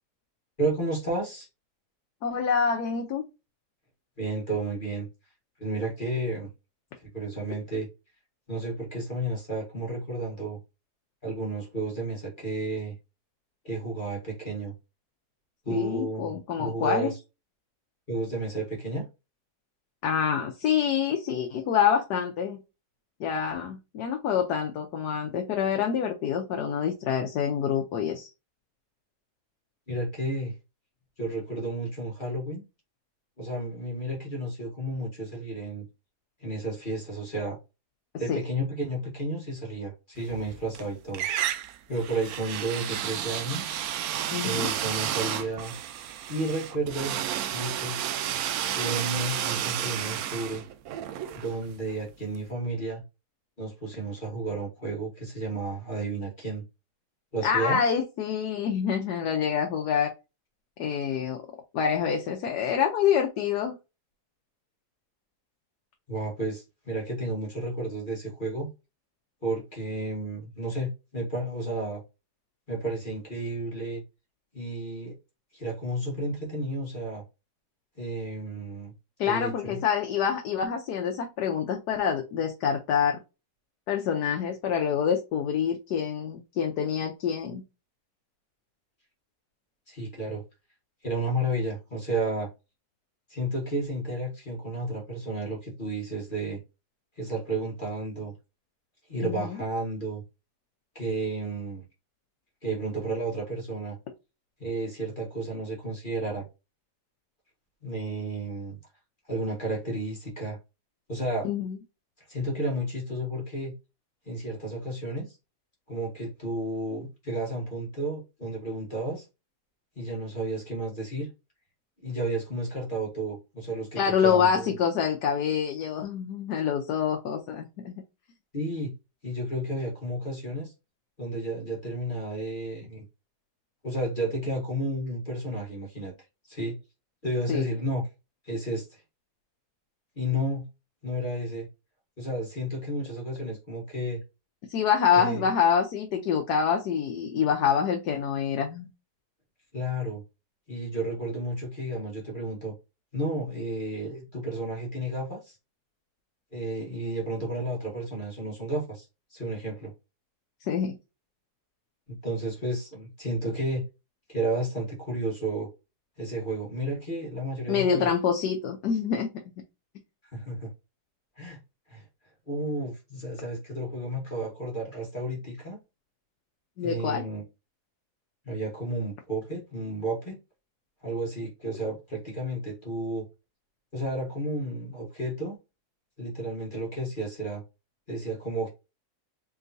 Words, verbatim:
Hola, ¿cómo estás? Hola, bien, ¿y tú? Bien, todo muy bien. Pues mira que, que curiosamente, no sé por qué esta mañana estaba como recordando algunos juegos de mesa que, que jugaba de pequeño. Sí, ¿Tú, co- tú ¿como cuáles? jugabas juegos de mesa de pequeña? Ah, sí, sí, jugaba bastante. Ya, ya no juego tanto como antes, pero eran divertidos para uno distraerse en grupo y eso. Mira que yo recuerdo mucho un Halloween. O sea, mi- mira que yo no he sido como mucho de salir en, en esas fiestas. O sea, de Sí. pequeño, pequeño, pequeño sí salía. Sí, yo me disfrazaba y todo. Pero por ahí con doce trece años. Ujú. Eh, ya no salía. Y recuerdo mucho uno, un treinta y uno de octubre, donde aquí en mi familia nos pusimos a jugar un juego que se llama Adivina quién. ¿Lo has jugado? Ay, sí, lo llegué a jugar eh, varias veces. E- Era muy divertido. Wow, pues mira que tengo muchos recuerdos de ese juego porque, mm, no sé, me, pa- o sea, me parecía increíble y, y era como súper entretenido. O sea, em, el Claro, hecho, porque sabes, ibas, ibas haciendo esas preguntas para descartar personajes, para luego descubrir quién, quién tenía quién. sí, claro, era una maravilla. O sea, siento que esa interacción con la otra persona, de lo que tú dices, de estar preguntando, ir Ujú. bajando, que, mm, que de pronto para la otra persona eh, cierta cosa no se considerara em, alguna característica. O sea, Ujú. siento que era muy chistoso porque en ciertas ocasiones, como que tú llegabas a un punto donde preguntabas y ya no sabías qué más decir y ya habías como descartado todo. O sea, los que te Claro, lo quedaban dudas. básico, o sea, el cabello, los ojos. eh. Sí, y yo creo que había como ocasiones donde ya, ya terminaba de, o sea, ya te queda como un, un personaje, imagínate, ¿sí? Te ibas a Sí, decir, no, es este, y no, no era ese. O sea, siento que en muchas ocasiones como que, sí, bajabas, eh, bajabas y te equivocabas y, y bajabas el que no era. claro, y yo recuerdo mucho que, digamos, yo te pregunto, no, eh, ¿tu personaje tiene gafas? Eh, y de pronto para la otra persona eso no son gafas, sí, un ejemplo. Sí, Entonces, pues siento que, que era bastante curioso ese juego. Mira que la mayoría de mi medio familia. tramposito. Uf, sa- ¿sabes qué otro juego me acabo de acordar? Hasta ahoritica ¿De cuál? em, había como un Puppet, un Buppet, algo así, que o sea, prácticamente tú, o sea, era como un objeto, literalmente lo que hacías era, decía como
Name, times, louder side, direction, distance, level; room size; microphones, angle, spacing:
voice 1, 0.6-1.5 4.2-5.1 5.6-6.5 7.0-7.9 8.5-10.6 11.2-12.9 13.6-14.7 15.6-17.2 18.1-19.1 29.9-30.5 31.2-32.6 33.4-35.8 36.4-37.6 38.2-41.2 41.9-43.8 44.4-45.7 46.3-47.2 47.5-47.9 48.7-50.6 51.3-53.0 53.6-56.6 57.3-57.8 66.1-68.7 69.4-72.0 72.7-74.0 74.5-75.1 75.5-77.2 78.0-78.9 79.2-79.8 89.9-90.4 91.0-92.5 93.3-96.6 97.2-98.3 99.1-100.2 100.9-101.8 102.6-104.0 104.6-106.4 107.8-108.8 109.3-110.6 111.1-111.5 112.3-113.7 114.2-115.4 115.9-119.2 120.0-121.3 122.0-124.7 128.5-128.9 129.2-130.7 131.2-133.0 133.8-136.1 136.5-136.7 137.2-138.0 138.4-139.0 140.2-140.6 141.0-141.7 142.2-144.2 145.1-145.5 149.7-150.2 150.7-152.7 153.1-155.5 156.5-159.9 162.1-163.8 164.3-165.7 166.2-168.1 170.3-170.7 171.4-171.6 171.9-172.0 172.5-175.8 176.8-177.4 178.4-180.4 181.0-183.2 183.9-185.6 186.2-187.6 188.1-188.7, right 1 dB, 35° left, 1.6 m, -32 dB
voice 2, 2.2-3.2 15.7-17.1 20.0-22.6 23.2-28.3 38.3-38.4 44.3-44.7 57.4-60.1 60.8-61.4 61.7-63.7 79.2-83.2 83.9-87.6 99.2-99.6 111.4-111.8 123.9-127.9 137.5-137.6 144.7-148.9 160.6-161.0 167.7-169.3 176.8-177.2, left 7 dB, 85° left, 1.3 m, -26 dB
sound 1, 40.2-40.8 41.1-52.0, right 10 dB, 75° right, 1.0 m, -32 dB
3.8 x 3.6 x 2.6 m
omnidirectional pair, 1.7 m